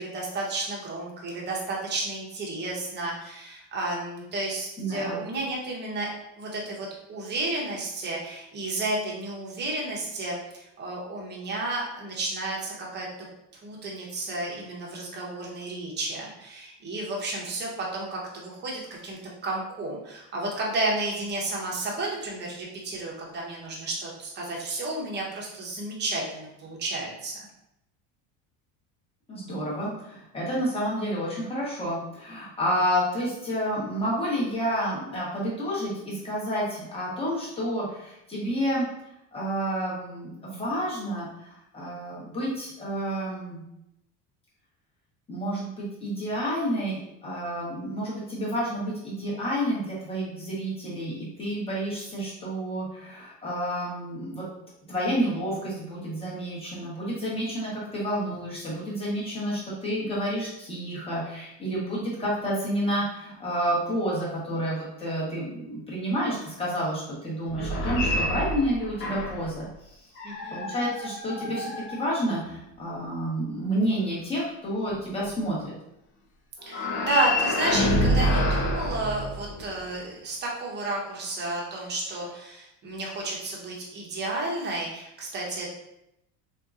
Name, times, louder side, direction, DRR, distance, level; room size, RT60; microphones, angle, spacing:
voice 1, 0.0-6.1 6.4-13.1 13.6-27.5 70.2-70.7 76.7-85.7, right 2 dB, 25° right, -3 dB, 0.8 m, -32 dB
voice 2, 4.8-5.2 29.3-38.9 39.3-43.6 45.3-54.5 54.9-70.0 70.5-75.7, equal, 15° left, -6 dB, 1.0 m, -30 dB
sound 1, 67.5-69.5 70.2-72.6 76.7-79.8, left 1 dB, 35° left, 0.4 m, -27 dB
3.7 x 2.8 x 2.4 m, 0.84 s
cardioid pair, 155°, 39 cm